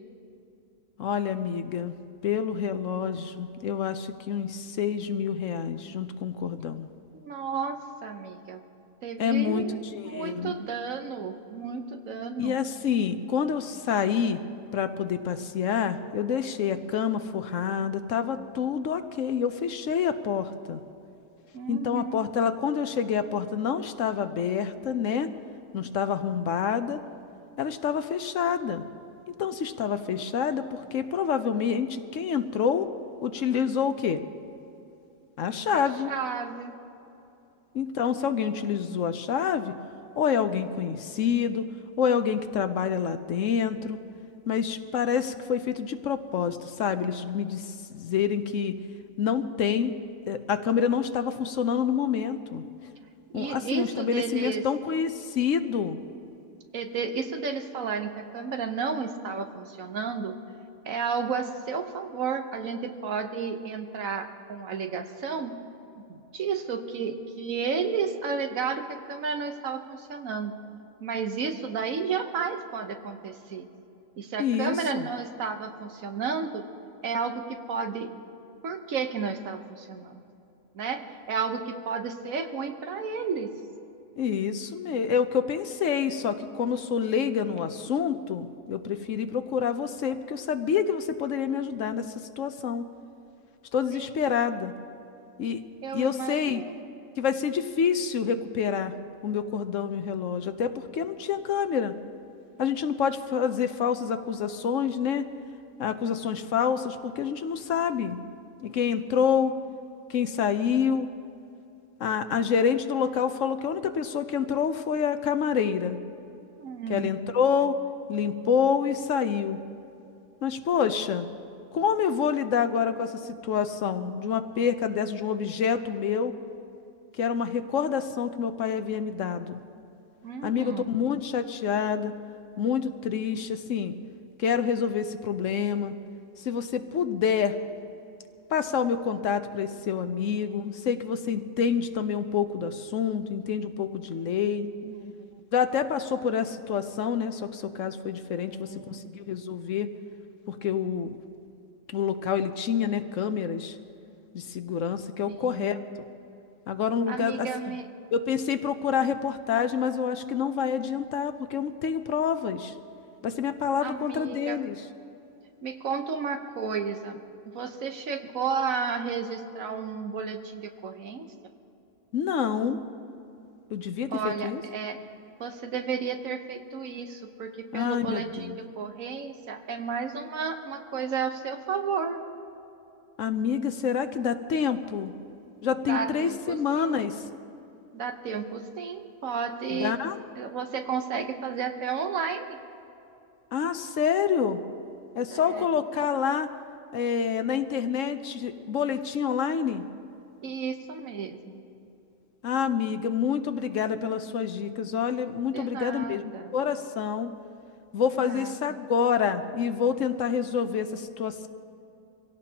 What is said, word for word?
Olha, amiga, pelo relógio, eu acho que uns seis mil reais junto com o cordão. Nossa, amiga, É teve muito dinheiro. muito dano, muito E dano. assim, quando eu saí para poder passear, eu deixei a cama forrada, estava tudo ok. Eu fechei a porta. Então a Uhum. porta, ela, quando eu cheguei, a porta não estava aberta, né? Não estava arrombada, ela estava fechada. Então, se estava fechada, porque provavelmente quem entrou utilizou o quê? A A chave. chave. Então, se alguém utilizou a chave, ou é alguém conhecido, ou é alguém que trabalha lá dentro, mas parece que foi feito de propósito, sabe? Eles me dizerem que não tem, eh, a câmera não estava funcionando no momento. Um- E Assim, um isso estabelecimento deles, tão conhecido. e de- isso deles falarem que a câmera não estava funcionando é algo a seu favor. A gente pode entrar com alegação disso, que, que eles alegaram que a câmera não estava funcionando. Mas isso daí jamais pode acontecer. E se a câmera Isso. não estava funcionando, é algo que pode. Por que que não estava funcionando? Né? É algo que pode ser ruim para eles. Isso mesmo. É o que eu pensei, só que como eu sou leiga no assunto, eu preferi procurar você, porque eu sabia que você poderia me ajudar nessa situação. Estou desesperada. E, e Eu eu imagino. sei que vai ser difícil recuperar o meu cordão e o meu relógio, até porque não tinha câmera. A gente não pode fazer falsas acusações, né? Acusações falsas, porque a gente não sabe. E quem entrou, quem saiu. A, a gerente do local falou que a única pessoa que entrou foi a camareira, que ela Hum. entrou, limpou e saiu. Mas, poxa, como eu vou lidar agora com essa situação de uma perca dessa de um objeto meu, que era uma recordação que meu pai havia me dado? Amiga, eu estou Uhum. muito chateada, muito triste, assim, quero resolver esse problema. Se você puder passar o meu contato para esse seu amigo, sei que você entende também um pouco do assunto, entende um pouco de lei. Já até passou por essa situação, né? Só que o seu caso foi diferente, você conseguiu resolver, porque o, o local ele tinha, né, câmeras de segurança, que é o Sim. correto. Agora, um lugar Amiga, assim, me, eu pensei em procurar reportagem, mas eu acho que não vai adiantar, porque eu não tenho provas. Vai ser minha palavra contra amiga, deles. me conta uma coisa. Você chegou a registrar um boletim de ocorrência? Não, eu devia ter feito Olha, isso. é, você deveria ter feito isso, porque pelo Ai, meu boletim de Deus. ocorrência é mais uma, uma coisa ao seu favor. Amiga, será que dá tempo? Já tem Dá três tempo sim. semanas. Dá tempo sim. Pode. Dá? Você consegue fazer até online. Ah, sério? É só eu É. colocar lá, é, na internet boletim online? Isso mesmo. Ah, amiga, muito obrigada pelas suas dicas. Olha, muito De obrigada mesmo, de nada. coração. Vou fazer isso Nada. agora e vou tentar resolver essa situação.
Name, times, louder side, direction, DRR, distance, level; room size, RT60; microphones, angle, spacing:
voice 1, 1.0-1.9 2.2-6.9 9.2-10.6 12.4-14.4 14.7-20.8 21.7-25.3 25.7-27.0 27.6-28.8 29.3-32.9 33.2-34.2 35.4-36.1 37.7-39.7 40.2-41.7 42.0-44.0 44.5-48.7 49.2-49.9 50.3-52.6 53.3-56.0 74.4-75.1 84.2-92.9 93.7-94.7 95.4-95.6 95.9-96.6 97.2-98.9 99.2-101.9 102.6-105.3 105.8-108.2 108.6-109.6 110.1-111.1 112.0-116.0 116.9-117.8 118.1-119.6 120.4-121.3 121.7-126.3 127.2-129.6 130.4-132.1 132.6-133.9 134.4-135.9 136.4-137.5 138.5-144.7 145.5-149.9 150.5-151.2 151.9-153.8 154.3-155.8 156.7-157.8 158.1-162.7 163.2-164.8 172.1-172.8 173.7-174.6 177.7-178.5 183.2-185.1 185.6-187.2 189.7-190.2 193.5-194.6 195.1-196.5 196.9-199.8 202.4-207.3 207.9-211.5, left 7 dB, 70° left, 10 dB, 1.0 m, -27 dB
voice 2, 7.1-8.6 9.0-12.6 21.5-22.3 35.7-36.8 53.3-54.6 56.7-60.4 60.8-65.6 66.1-70.5 71.0-73.7 74.2-76.7 77.0-78.1 78.6-80.2 80.7-83.5 93.9-94.3 95.8-96.8 116.6-117.1 130.2-130.9 144.8-145.4 148.4-149.1 155.3-155.8 157.1-157.9 159.0-159.2 163.8-164.6 165.6-167.2 167.4-171.3 174.1-175.0 175.4-182.2 185.8-187.1 187.9-189.9 190.3-192.6 195.3-195.6 200.4-201.6 205.5-206.5 208.1-208.5, right 5 dB, 75° right, 6 dB, 1.4 m, -32 dB
24.5 x 17.0 x 2.9 m, 2.7 s
omnidirectional pair, 1.5 m